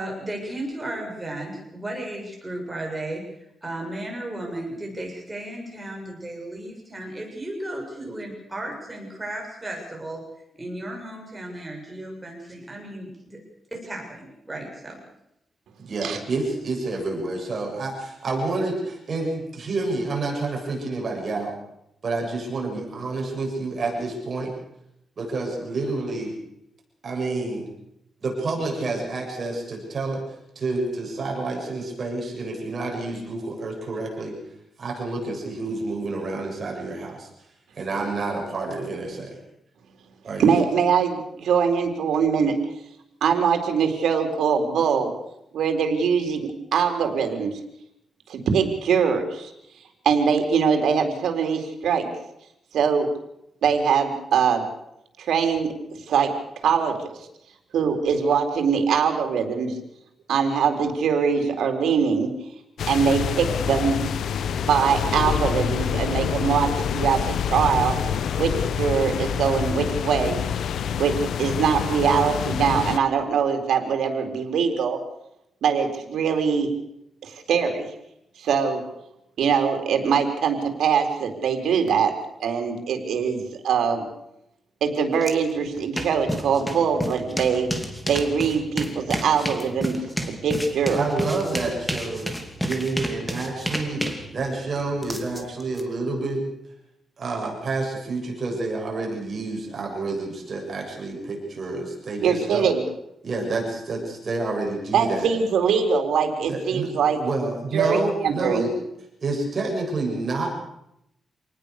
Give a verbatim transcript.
Uh, they came to our event. What age group are they? Uh, man or woman? Did they stay in town? Did they leave town? If you go to an arts and crafts festival in your hometown, they are geofencing. I mean, it's happening, right? So. Yeah, it's, it's everywhere. So I, I wanted, and hear me, I'm not trying to freak anybody out, but I just want to be honest with you at this point, because literally, I mean, the public has access to tele, to, to satellites in space, and if you know how to use Google Earth correctly, I can look and see who's moving around inside of your house. And I'm not a part of the N S A. May, may I join in for one minute? I'm watching a show called Bull, where they're using algorithms to pick jurors. And they, you know, they have so many strikes. So they have a trained psychologist who is watching the algorithms on how the juries are leaning, and they pick them by algorithms, and they can watch throughout the trial which juror is going which way, which is not reality now, and I don't know if that would ever be legal, but it's really scary. So, you know, it might come to pass that they do that, and it is, uh, it's a very interesting show. It's called Bull, but they, they read people's algorithms to pick jurors. I love that show, and actually, that show is actually a little bit uh, past the future, because they already use algorithms to actually pick jurors. They You're just, kidding. Uh, yeah, that's, that's, they already do that. That seems illegal, like, it that, seems like well, jury no, no, it's technically not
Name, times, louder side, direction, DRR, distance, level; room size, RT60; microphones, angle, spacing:
voice 1, 0.0-3.2 3.6-10.2 10.6-13.4 13.7-15.0, right 1 dB, 10° right, 0 dB, 6.8 m, -34 dB
voice 2, 15.8-21.5 22.0-24.5 25.2-26.3 27.0-27.7 28.2-30.2 30.6-34.3 34.8-37.3 37.8-39.4 40.2-40.5 90.9-92.3 92.6-96.4 97.2-102.7 103.2-105.3 106.5-108.7 109.2-110.5, right 3 dB, 40° right, 0 dB, 7.7 m, -28 dB
voice 3, 40.4-42.6 43.2-45.1 45.5-47.5 48.3-49.5 50.0-52.1 52.7-53.1 53.6-54.7 55.2-55.7 56.1-56.3 56.6-57.2 57.7-59.8 60.3-62.3 62.9-64.0 64.7-68.0 68.4-70.4 71.0-75.0 75.6-76.7 77.2-77.9 78.4-78.8 79.4-82.1 82.4-84.0 84.8-87.7 88.1-91.0 102.2-102.8 104.9-107.2 107.7-108.7, right 6 dB, 80° right, 5 dB, 4.2 m, -22 dB
strong wind and that helicopter, 62.8-73.0, left 8 dB, 75° left, 1.0 m, -26 dB
sound 1, 85.2-85.3 85.6-95.8, equal, 5° left, 2.7 m, -31 dB
27.5 x 19.0 x 6.8 m, 0.79 s
wide cardioid pair, 150°, 0 cm